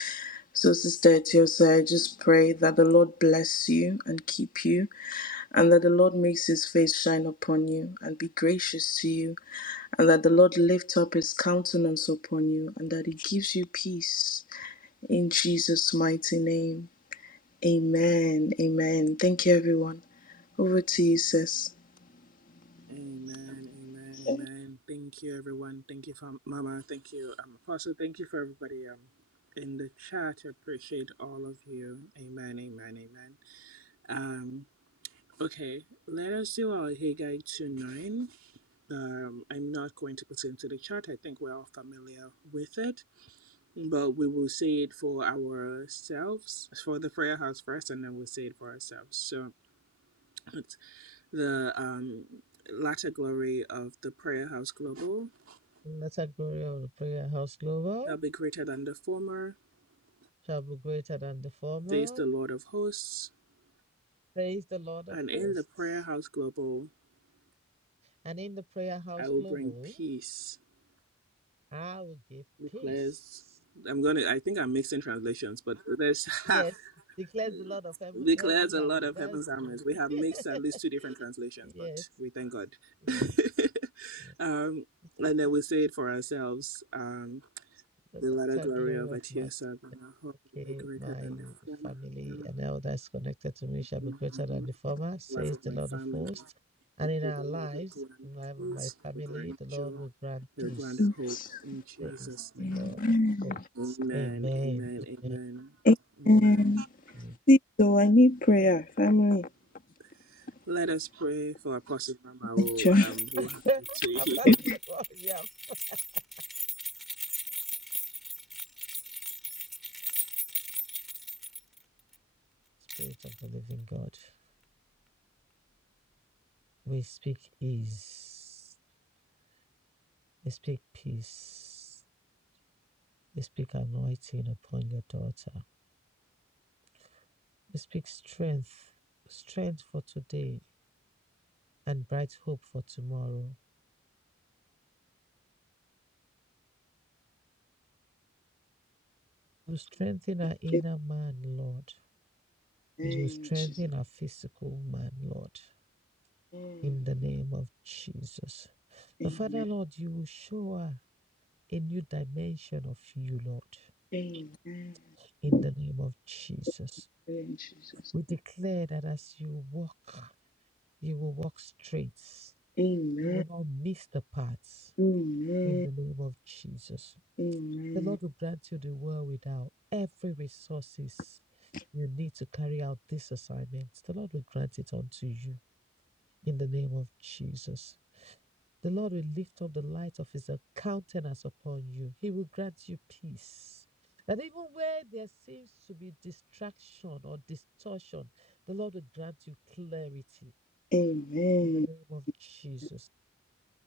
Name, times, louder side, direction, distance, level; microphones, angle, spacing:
voice 1, 0.0-14.7 15.1-16.9 17.6-20.0 20.6-21.7 24.1-24.5 101.0-101.5 102.6-103.6 105.8-106.0 106.3-106.8 107.5-109.5 112.6-113.1 114.4-114.6 150.7-150.8 153.0-153.3 156.5-156.8 159.2-159.6 164.1-164.9 165.5-165.6 167.3-167.7 172.8-173.4 175.0-175.9 177.4-178.2 200.9-201.9, left 2 dB, 40° left, 2.0 m, -25 dB
voice 2, 22.9-29.1 29.6-34.6 35.4-38.5 38.9-49.5 50.5-55.6 58.1-59.6 61.9-63.3 65.1-66.9 69.2-70.6 72.6-73.4 73.7-76.7 77.5-77.6 78.1-84.8 85.2-87.4 87.7-87.8 88.2-90.3 90.6-91.9 92.2-92.5 94.0-94.7 95.3-96.3 97.2-98.1 98.6-98.9 99.3-100.1 100.6-101.4 101.6-103.0 103.8-105.7 106.2-106.9 108.6-108.7 110.3-113.5 114.0-114.6, right 2 dB, 85° right, 2.5 m, -34 dB
voice 3, 55.8-58.2 60.4-62.2 64.4-65.5 68.2-70.0 71.7-72.4 72.7-72.9 76.5-76.7 77.2-78.9 79.2-79.8 80.1-80.6 81.0-81.1 81.6-82.0 83.0-83.3 88.1-88.2 88.6-89.5 90.6-91.6 91.8-96.4 97.0-101.1 102.0-103.0 103.4-105.4 107.1-107.4 113.4-116.0 123.0-124.4 126.8-128.7 130.4-132.0 133.3-135.6 137.0-137.2 137.7-138.9 139.3-140.6 141.9-143.6 149.7-152.0 153.0-155.7 156.8-161.0 161.7-163.9 164.3-164.4 165.2-167.1 168.1-170.3 171.0-172.5 173.2-174.9 175.6-177.1 177.9-185.6 186.4-188.4 188.8-193.8 194.3-200.5 201.6-203.1, right 1 dB, 30° right, 5.8 m, -37 dB
Keys jangling, 112.7-121.8 122.1-122.2 122.9-123.4 123.7-123.8, equal, ahead, 2.7 m, -37 dB
head